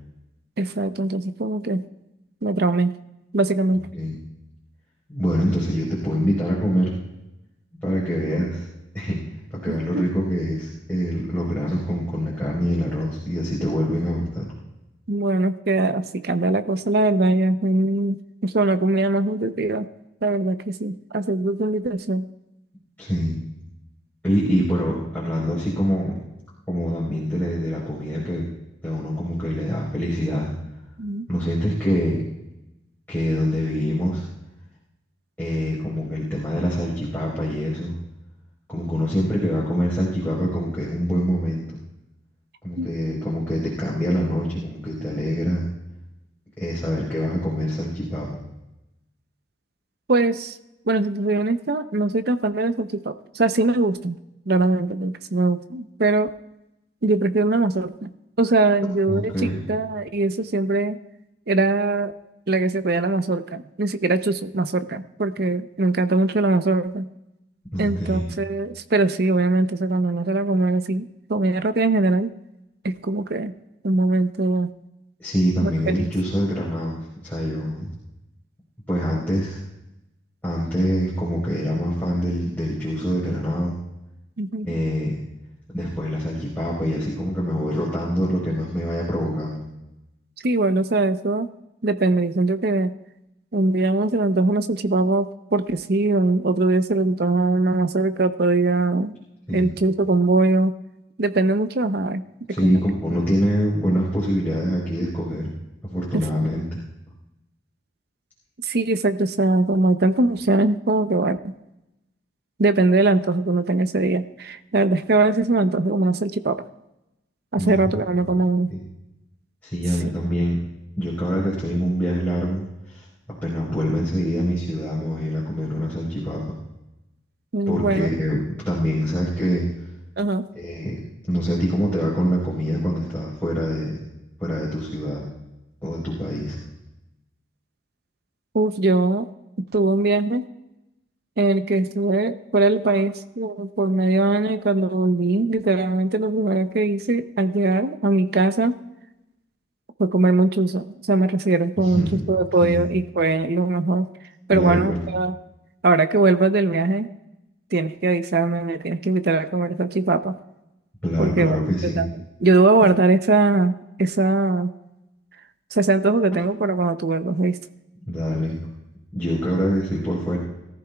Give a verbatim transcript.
Exacto, entonces como que me traumé, básicamente. Ok. Bueno, entonces yo te puedo invitar a comer para que veas, para que veas lo rico que es el- los granos con, con la carne y el arroz y así te vuelven a gustar. Bueno, que así cambia la cosa, la verdad, ya es un- es una comida más nutritiva, la verdad que sí, acepto tu invitación. Sí. Y, y pero hablando así como, como también de la, de la comida que, que a uno como que le da felicidad, Mm. ¿no sientes que, que donde vivimos, eh, como que el tema de la salchipapa y eso, como que uno siempre que va a comer salchipapa como que es un buen momento, como que, como que te cambia la noche, como que te alegra, eh, saber que vas a comer salchipapa? Pues, bueno, si te soy honesta, no soy tan fan de la salchipapa. O sea, sí me gustan, claramente, porque sí me gustan, pero yo prefiero una mazorca. O sea, yo de Ok, chiquita y eso siempre era la que se pedía la mazorca, ni siquiera chuzo, mazorca, porque me encanta mucho la mazorca. ok, Entonces, pero sí, obviamente, o sea, cuando no se la comer así, comida rápida en general, es como que un momento sí, muy también el feliz. chuzo de granado, o sea, yo, pues antes, antes como que era más fan del, del chuzo de granado, Ujú. eh, después la salchipapa y así como que me voy rotando lo que más me vaya provocando. Sí, bueno, o sea, eso depende. Yo siento que un día uno se le antoja una salchipapa porque sí, un- otro día se le antoja una mazorca, otro día el Sí, chorizo con bollo. Depende mucho, ajá, de sí, cómo. como uno tiene buenas posibilidades aquí de escoger, Exacto. afortunadamente. Sí, exacto. O sea, como hay tantas opciones, es como que bueno, depende del antojo que uno tenga ese día. La verdad es que ahora sí se me antoja como una salchipapa. Hace rato que no me como una. Ok. Sí, a mí Sí. también. Yo que ahora que estoy en un viaje largo, apenas vuelva enseguida a mi ciudad, me voy a ir a comer una salchipapa. Mm, Porque bueno, también, sabes que, ajá. eh, no sé a ti cómo te va con la comida cuando estás fuera de, fuera de tu ciudad o de tu país. Uf, yo tuve un viaje en el que estuve fuera del país como por medio año y cuando volví, literalmente lo primero que hice al llegar a mi casa fue comerme un chuzo. O sea, me recibieron con un chuzo de pollo Sí, y fue lo mejor. Pero bueno, o claro. sea, ahora que vuelvas del viaje, tienes que avisarme, me tienes que invitar a comer salchipapa, Claro, porque claro bueno, que yo sí. también. Yo debo guardar esa, esa, o sea, ese antojo que tengo para cuando tú vuelvas, ¿viste? Dale. Yo que ahora que estoy por fuera.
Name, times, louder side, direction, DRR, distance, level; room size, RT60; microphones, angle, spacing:
voice 1, 0.6-1.8 2.4-2.9 3.3-3.9 9.7-10.1 15.1-19.9 20.2-22.3 31.0-31.2 42.8-42.9 50.1-50.6 50.9-54.2 54.5-56.3 57.0-58.1 58.4-61.0 61.5-62.1 62.5-67.1 67.8-72.3 72.8-73.5 73.8-74.7 75.6-76.1 84.4-84.8 90.4-91.5 91.8-92.9 93.5-99.1 99.5-100.7 101.2-102.2 102.6-102.8 108.6-111.5 112.6-116.6 117.5-118.7 127.5-128.1 130.2-130.4 138.5-139.3 139.7-140.4 141.4-148.8 150.0-154.1 154.5-155.3 155.8-157.1 157.7-160.4 161.2-161.6 161.8-162.1 162.4-164.7 165.7-167.6, right 2 dB, 55° right, 11 dB, 0.7 m, -21 dB
voice 2, 5.1-6.9 7.8-8.7 8.9-9.2 9.5-14.5 23.0-23.4 24.2-26.1 26.7-28.4 28.8-30.5 31.3-32.2 33.1-34.2 35.4-37.9 38.7-41.6 42.6-45.7 46.6-48.3 59.1-59.6 67.7-68.2 75.2-77.9 78.9-79.6 80.4-83.7 84.6-85.2 85.7-89.6 99.5-99.7 102.5-105.5 105.8-106.8 117.6-117.9 118.7-118.8 119.6-120.7 121.0-123.0 123.4-126.4 127.7-129.7 130.6-131.0 131.3-133.9 134.4-135.3 135.8-136.6 151.8-152.3 152.6-152.8 154.5-155.0 161.0-162.0 168.1-168.5 169.1-170.4, equal, 10° left, -8 dB, 3.9 m, -25 dB
21.5 x 14.5 x 2.3 m, 0.92 s
head